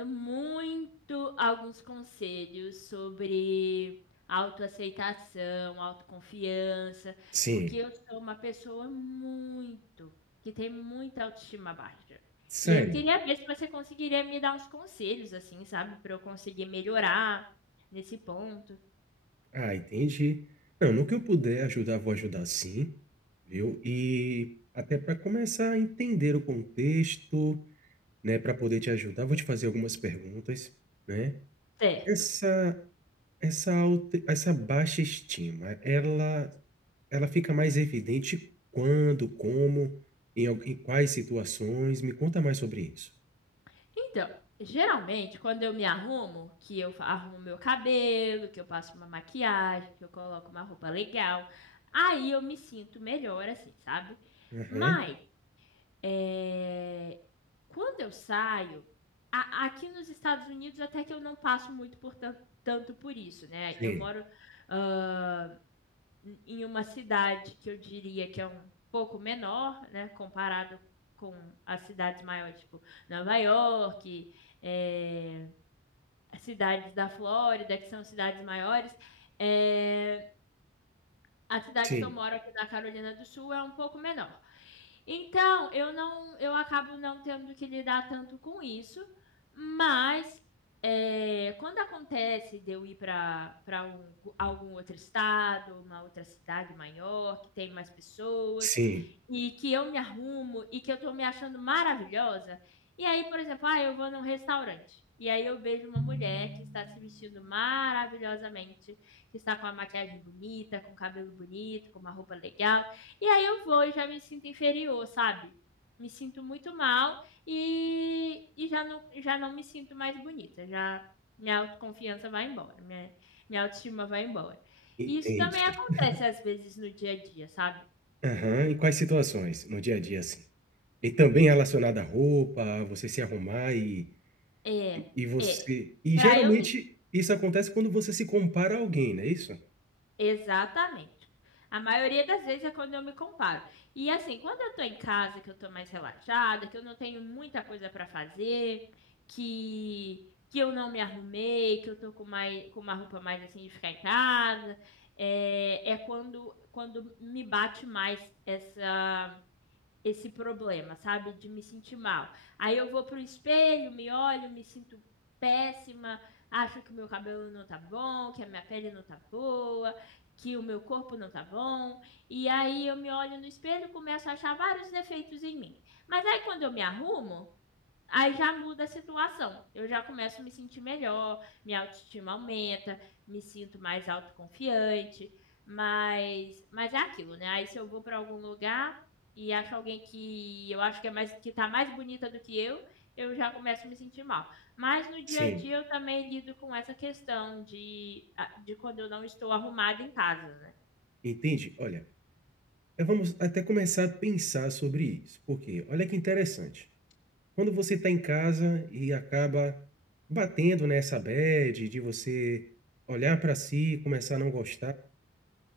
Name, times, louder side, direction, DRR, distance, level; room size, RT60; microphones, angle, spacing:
voice 1, 0.0-3.9 4.3-7.4 7.7-10.1 10.6-11.9 12.6-17.4 17.9-18.8 31.8-32.0 44.0-44.3 44.6-49.9 50.1-53.6 53.9-54.2 54.7-55.1 56.0-57.2 57.7-58.8 59.3-62.3 62.7-65.6 66.2-70.7 71.2-72.5 72.9-75.5 76.4-80.2 81.5-89.1 89.6-90.2 90.8-94.1 94.4-98.7 99.3-102.6 103.0-104.8 105.2-106.5 106.7-108.7 109.1-109.2 109.5-115.5 116.0-121.0 121.4-123.1 123.5-124.6 125.1-127.8 134.6-135.1 135.4-135.6 136.2-136.7 140.2-141.1 141.7-148.8 149.3-150.2 150.5-158.2 158.5-159.4 160.0-165.0 165.4-166.2 166.5-169.0 169.3-175.7 176.1-177.4 178.1-183.0 183.3-185.3 185.7-188.9 189.4-192.8 193.2-200.7, left 4 dB, 85° left, 10 dB, 1.0 m, -33 dB
voice 2, 7.3-7.7 12.5-13.0 19.5-20.4 20.8-22.9 23.5-24.5 24.7-27.6 28.2-30.7 31.1-31.3 32.1-32.8 33.4-36.5 37.1-38.4 38.7-39.9 40.4-43.1 54.5-55.0 63.8-64.0 81.8-82.1 98.6-99.0 125.0-125.5 125.9-126.0 128.2-130.4 131.0-134.1 135.2-136.8 137.1-139.6 195.4-195.6 201.2-202.0 203.0-205.2 205.5-206.8 207.6-209.7 210.3-212.6 213.1-214.9, right 1 dB, 40° right, 14 dB, 1.1 m, -28 dB
Drum, 105.9-107.7, equal, 60° right, 1.6 m, -38 dB
19.5 x 16.0 x 3.6 m, 0.31 s
head